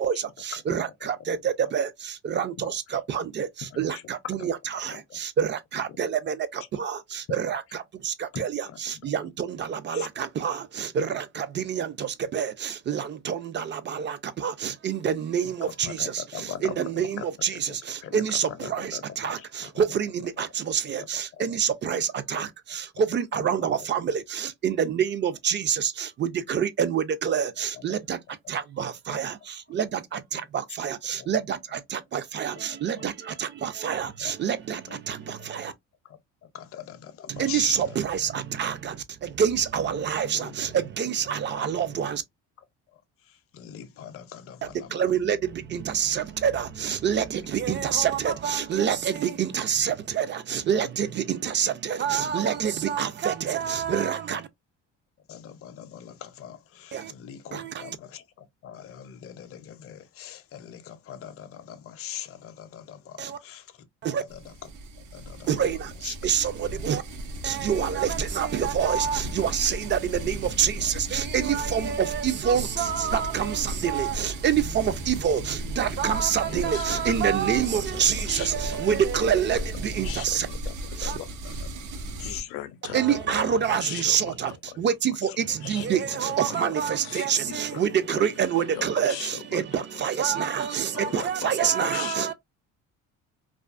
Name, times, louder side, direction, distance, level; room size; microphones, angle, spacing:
voice 1, 0.0-7.6 7.9-28.2 28.5-35.7 37.3-42.2 44.9-54.5 56.9-57.1 57.5-57.9 63.2-63.4 64.0-64.2 65.5-67.0 67.4-80.5 81.0-81.2 82.9-92.3, right 8 dB, 35° right, 0.4 m, -27 dB
voice 2, 0.5-1.1 2.6-3.0 3.7-4.5 4.9-5.2 5.9-6.0 7.3-7.8 8.3-9.2 9.7-10.3 11.0-11.1 15.6-20.0 21.0-21.5 22.3-22.5 23.3-23.9 27.6-28.0 28.3-28.7 29.1-29.2 30.3-30.6 31.1-31.5 32.7-33.1 34.2-34.4 34.9-35.5 36.0-38.0 40.3-40.8 42.9-45.2 47.0-47.1 47.7-47.8 55.2-63.9 64.2-64.7 65.0-66.2 70.8-70.9 71.7-72.0 81.4-81.6 82.2-82.5 83.1-83.3 85.3-85.4 85.6-85.9 86.1-86.2, left 9 dB, 45° left, 0.5 m, -42 dB
sound 1, 64.3-82.4, right 1 dB, 85° right, 0.7 m, -35 dB
voice 3, 76.5-77.1 77.5-78.6 79.9-81.7 82.2-84.8 85.6-88.3 88.5-90.2 90.7-92.3, left 13 dB, 85° left, 0.5 m, -40 dB
2.4 x 2.4 x 2.4 m
cardioid pair, 105°, 32 cm